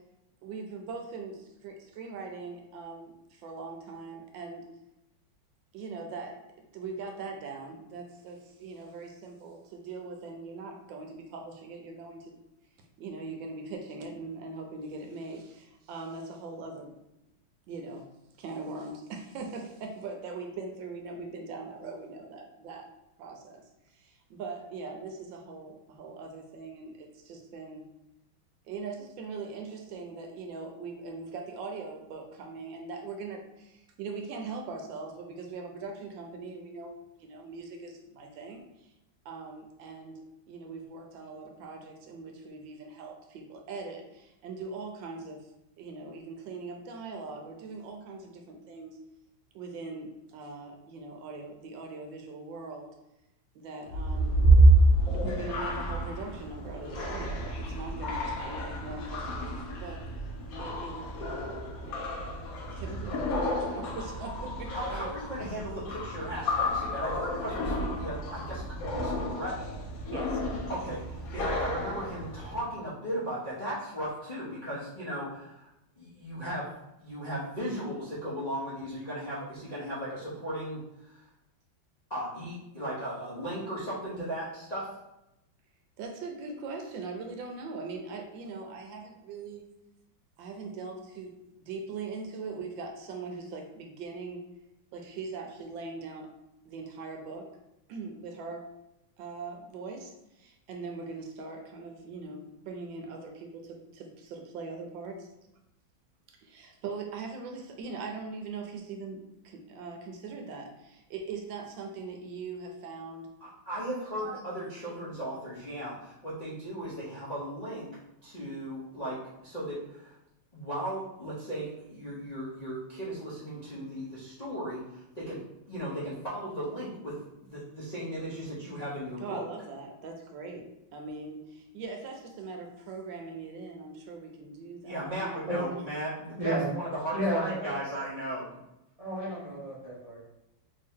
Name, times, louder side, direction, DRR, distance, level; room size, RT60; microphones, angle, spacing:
voice 1, 0.4-4.7 5.7-12.4 13.0-17.0 17.7-18.1 18.4-22.8 23.2-23.6 23.9-27.9 28.7-38.9 39.2-45.5 45.8-49.0 49.5-52.9 53.5-54.4 54.9-60.0 60.6-61.5 61.8-62.2 62.7-65.1 70.1-70.4 86.0-89.6 90.4-94.5 94.9-96.3 96.7-97.5 97.9-98.7 99.2-105.3 106.4-113.3 114.2-114.4 129.2-135.8, right 4 dB, 75° right, 3 dB, 1.3 m, -41 dB
sound 1, 53.9-72.6, right 1 dB, 65° left, 0.9 m, -28 dB
voice 2, 64.7-69.6 70.7-75.7 76.0-81.3 82.1-84.9 113.4-117.9 118.2-120.2 120.5-125.4 125.7-129.4 134.8-138.6, right 1 dB, 85° left, -10 dB, 0.3 m, -36 dB
voice 3, 137.1-137.7 139.0-140.2, right 1 dB, 55° right, -9 dB, 0.4 m, -32 dB
3.3 x 2.7 x 3.5 m, 0.90 s
omnidirectional pair, 2.2 m